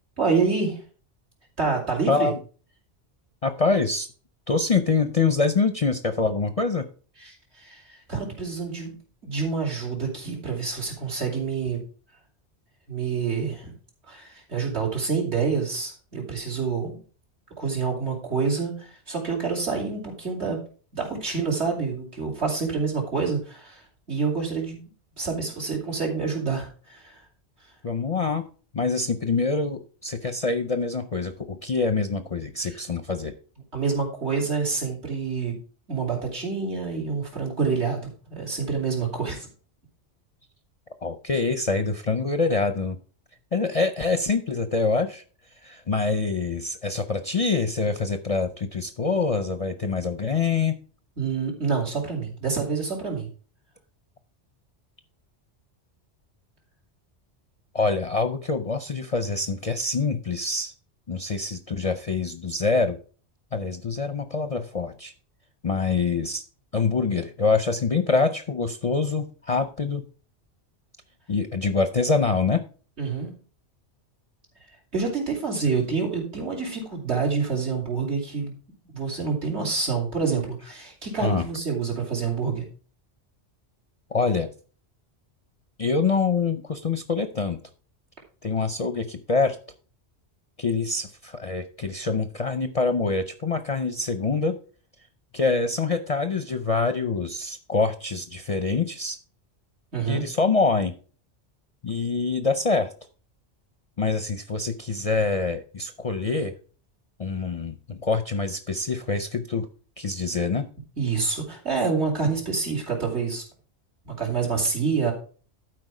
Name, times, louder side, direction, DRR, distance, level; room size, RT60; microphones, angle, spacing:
voice 1, 0.2-0.8 1.6-2.3 7.2-9.0 9.2-11.8 12.9-13.7 14.1-17.0 17.6-20.6 20.9-23.8 24.1-24.8 25.2-27.2 32.7-32.8 33.7-35.6 35.9-39.5 51.2-53.3 73.0-73.3 74.9-78.5 78.9-82.6 99.9-100.2 111.0-113.4 114.0-115.1, right 5 dB, 70° right, 1 dB, 3.3 m, -27 dB
voice 2, 2.1-2.4 3.4-4.1 4.5-6.8 27.8-28.4 28.7-33.3 41.0-43.0 43.5-45.2 45.6-50.8 57.7-60.7 61.1-63.0 63.5-65.1 65.6-66.4 66.7-70.0 71.3-72.6 81.2-81.4 84.1-84.5 85.8-87.6 88.4-89.6 90.6-94.6 95.3-99.2 100.1-100.9 101.8-102.9 104.0-106.5 107.2-109.7 110.0-110.7, left 4 dB, 40° left, 9 dB, 0.6 m, -25 dB
12.0 x 4.8 x 4.8 m, 0.39 s
omnidirectional pair, 1.2 m